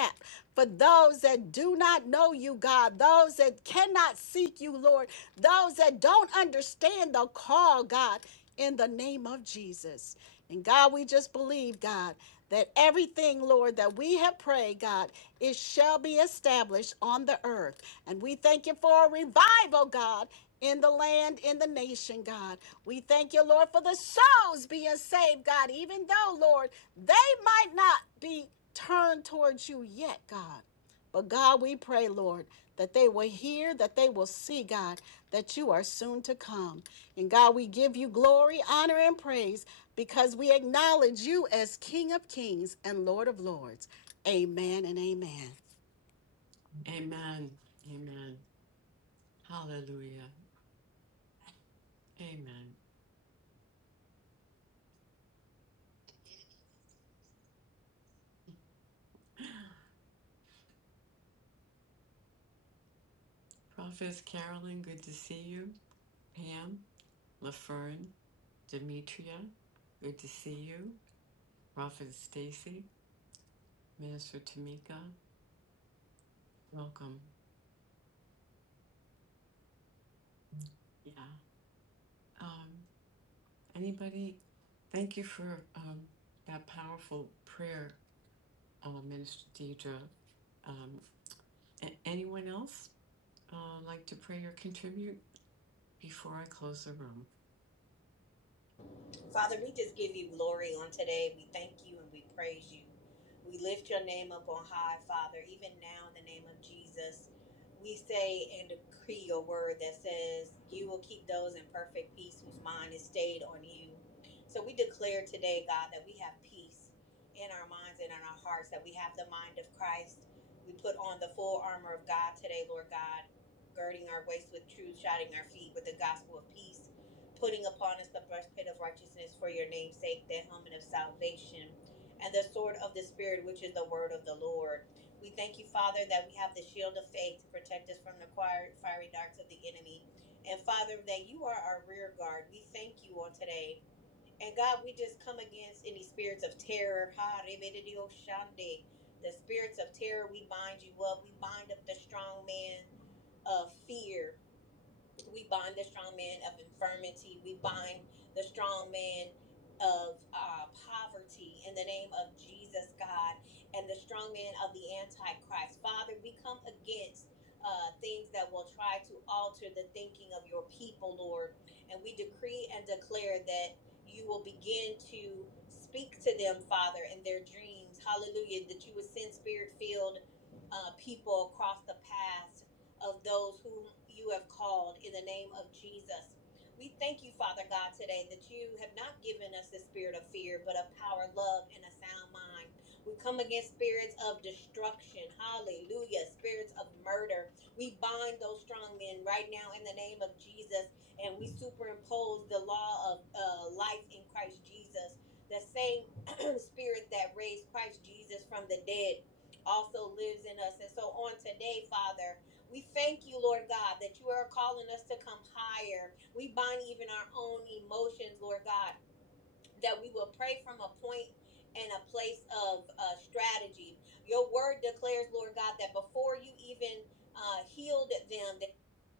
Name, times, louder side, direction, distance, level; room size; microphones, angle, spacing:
voice 1, 0.0-8.2 8.6-10.0 10.5-12.1 12.5-15.1 15.4-20.3 20.6-22.6 22.9-26.7 27.0-28.5 28.8-30.6 31.1-32.4 32.8-35.0 35.3-36.8 37.2-39.6 40.0-43.8 44.2-45.5, left 9 dB, 90° left, 0.3 m, -27 dB
voice 2, 46.7-47.6 47.8-48.4 49.4-50.4 51.4-51.5 52.2-52.7 56.3-56.4 58.5-58.6 59.4-59.9 60.5-60.6 63.7-65.8 66.3-66.8 67.4-68.1 68.7-69.5 70.0-71.0 71.8-72.8 74.0-75.2 76.7-77.3 80.5-80.7 81.0-81.4 82.3-82.8 83.7-84.4 84.9-86.1 86.5-88.0 88.8-90.1 90.6-91.1 91.8-92.9 93.5-95.2 96.0-97.3, right 3 dB, 85° right, 1.1 m, -45 dB
voice 3, 98.8-102.9 103.4-107.1 107.7-116.7 117.3-120.1 120.6-123.2 123.8-124.4 124.7-134.8 135.1-137.3 137.7-139.3 139.6-140.0 140.4-143.7 144.4-148.8 149.2-153.1 153.4-154.3 155.3-158.1 158.3-159.3 159.7-167.1 167.6-171.5 171.9-173.7 174.1-180.2 180.5-181.7 182.0-182.5 183.0-186.2 186.8-188.2 188.5-189.6 189.9-192.7 193.1-197.4 197.8-200.8 201.1-205.1 205.5-209.1 209.6-212.3 212.7-215.0 215.3-216.1 216.3-218.9 219.8-221.3 221.7-223.9 224.3-227.0 227.3-228.7, left 3 dB, 30° left, 1.3 m, -39 dB
9.5 x 4.5 x 2.8 m
head